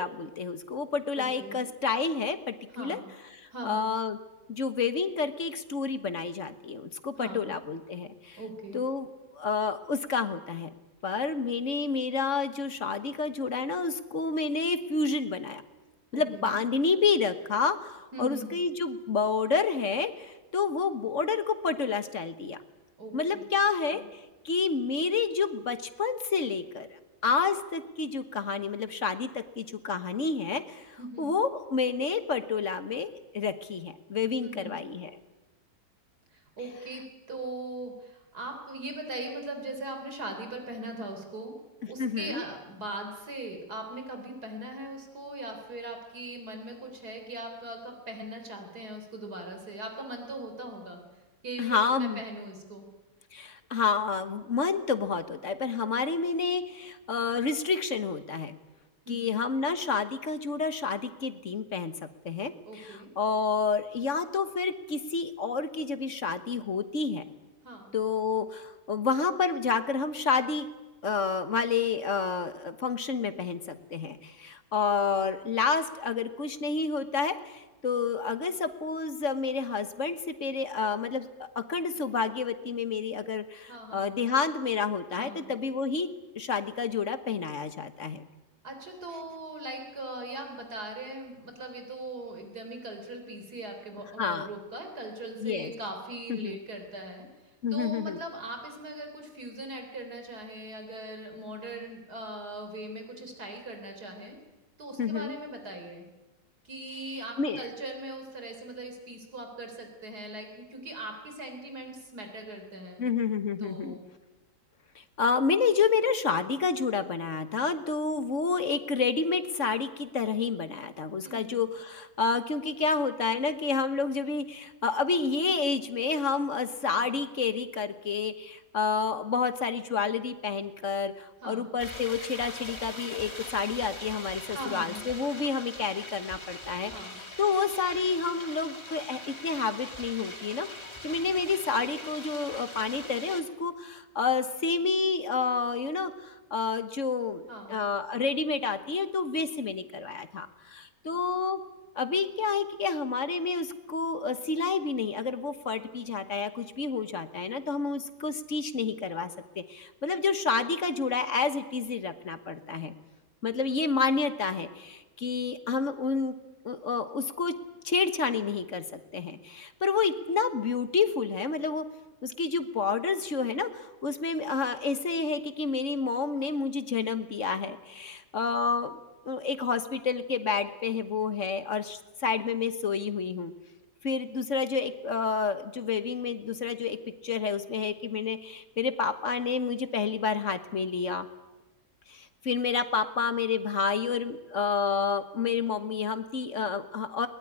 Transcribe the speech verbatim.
आप बोलते हैं उसको, वो पटोला एक हम्म, स्टाइल है पर्टिकुलर, हाँ हाँ जो वेविंग करके एक स्टोरी बनाई जाती है, उसको हाँ, पटोला बोलते हैं। ओके। तो अ, उसका होता है। पर मैंने मेरा जो शादी का जोड़ा है ना उसको मैंने फ्यूज़न बनाया। मतलब हम्म बांधनी भी रखा और हम्म, उसकी जो बॉर्डर है तो वो बॉर्डर को पटोला स्टाइल दिया। मतलब ओके। क्या है कि मेरे जो बचपन से लेकर आज तक की जो कहानी, मतलब शादी तक की जो कहानी है हम्म वो मैंने पटोला में रखी है, वेविंग हम्म, करवाई है। ओके। तो आप ये बताइए, मतलब जैसे आपने शादी पर पहना था उसको, उसके अ, बाद से आपने कभी पहना है उसको, या फिर आपकी मन में कुछ है कि आप अ, कब पहनना चाहते हैं उसको दोबारा से? आपका मन तो होता होगा कि फिर से हाँ, मैं पहनूँ इसको। हाँ, मन तो बहुत होता है पर हमारे में ने अ, रिस्ट्रिक्शन होता है हुँ, कि हुँ। हम ना शादी का जोड़ा शादी के दिन पहन सकते हैं, ओके। और या तो फिर किसी और की जब ये शादी होती है हाँ। तो वहाँ पर जाकर हम शादी अ, वाले अ, फंक्शन में पहन सकते हैं। और लास्ट अगर कुछ नहीं होता है तो अगर सपोज़ मेरे हस्बैंड से मेरे अ, मतलब अखंड सौभाग्यवती में मेरी अगर हाँ, अ, हाँ। देहांत मेरा होता है तो हाँ। तभी वो ही शादी का जोड़ा पहनाया जाता है। अच्छा, तो लाइक ये आप बता रहे हैं, मतलब ये तो एकदम ही कल्चरल पीस ही है आपके हाँ, वॉरड्रोब का, कल्चरल से ये येस। काफ़ी हुँ, हुँ। रिलेट करता है। हुँ, तो हुँ, हुँ, हुँ। मतलब आप इसमें अगर कुछ फ्यूज़न ऐड करना चाहें, अगर मॉडर्न अ, वे में कुछ स्टाइल करना चाहें, तो हुँ, उसके बारे हुँ। में बताइए? कि आपके मैं कल्चर में उस तरह से मतलब इस पीस को आप कर सकते हैं, लाइक क्योंकि आपके सेंटिमेंट्स मैटर करते हैं। हुँ, हुँ, हुँ, हुँ, हुँ, हुँ। तो अ, मैंने जो मेरा शादी का जूड़ा बनाया था तो वो एक रेडीमेड साड़ी की तरह ही बनाया था हुँ, उसका जो हुँ। अ, क्योंकि क्या होता है ना कि हम लोग जब भी अ, अभी ये एज में हम अ, साड़ी कैरी करके अ, बहुत सारी ज्वेलरी पहनकर और हाँ। ऊपर से वो छेड़ा छेड़ी का भी एक साड़ी आती है हमारे हाँ, हाँ, ससुराल से, हाँ। वो भी हमें कैरी करना पड़ता है। हाँ। तो वो साड़ी हम लोग को ए- इतने हैबिट नहीं होती है ना, कि मैंने मेरी साड़ी को जो अ, पानी तरे उसको सेमी यू नो जो हाँ। रेडीमेड आती है तो वैसे मैंने करवाया था। तो अभी क्या है कि हमारे में उसको अ, सिलाई भी नहीं, अगर वो फट भी जाता है या कुछ भी हो जाता है ना तो हम उसको स्टिच नहीं करवा सकते। मतलब जो शादी का जोड़ा है एज इट इज़ ही रखना पड़ता है। मतलब ये मान्यता है कि हम उन अ, अ, उसको छेड़छाड़ी नहीं कर सकते हैं। पर वो इतना ब्यूटीफुल है, मतलब वो उसकी जो बॉर्डर्स जो है ना उसमें हाँ, ऐसे है कि, कि मेरी मॉम ने मुझे जन्म दिया है। अ, एक हॉस्पिटल के बेड पे है वो है और साइड में मैं सोई हुई हूँ। फिर दूसरा जो एक अ, जो वेविंग में दूसरा जो एक पिक्चर है उसमें है कि मैंने मेरे पापा ने मुझे पहली बार हाथ में लिया। फिर मेरा पापा, मेरे भाई और अ, मेरी मम्मी हम ती अ, ह और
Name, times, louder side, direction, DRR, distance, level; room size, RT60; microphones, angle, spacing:
voice 1, 0.0-3.0 3.3-4.2 4.5-8.4 8.7-9.1 9.3-10.7 11.0-15.6 16.1-22.6 23.1-33.1 33.3-35.2 41.8-42.4 51.6-52.2 53.3-58.5 59.1-67.2 67.9-70.7 71.0-81.3 81.5-86.1 86.3-88.2 94.2-94.5 95.4-95.7 96.3-96.6 97.6-98.2 105.0-105.4 107.1-107.7 113.0-114.0 114.9-140.7 141.0-151.6 152.0-162.9 163.4-166.3 166.6-167.5 167.8-171.8 172.2-179.0 179.2-183.5 184.0-187.0 187.2-191.3 192.1-197.3, left 5 dB, 50° left, 10 dB, 1.5 m, -29 dB
voice 2, 1.2-1.6 2.7-3.1 3.5-3.9 7.2-7.5 8.4-8.8 16.1-16.6 18.1-18.6 23.0-23.4 23.9-24.0 31.0-31.4 34.4-34.8 36.3-41.5 41.9-51.0 51.4-52.9 59.1-59.4 62.7-63.1 67.6-67.9 83.7-84.1 85.2-85.5 88.6-97.3 97.7-104.4 104.8-106.1 106.6-113.0 113.6-114.0 121.2-121.7 126.9-127.1 131.4-131.7 134.5-135.1 136.9-137.2 147.5-147.8, right 1 dB, 70° right, 5 dB, 4.2 m, -40 dB
sound 1, 131.8-143.4, left 1 dB, 15° left, 2.1 m, -42 dB
21.5 x 20.0 x 9.9 m, 1.1 s
omnidirectional pair, 1.7 m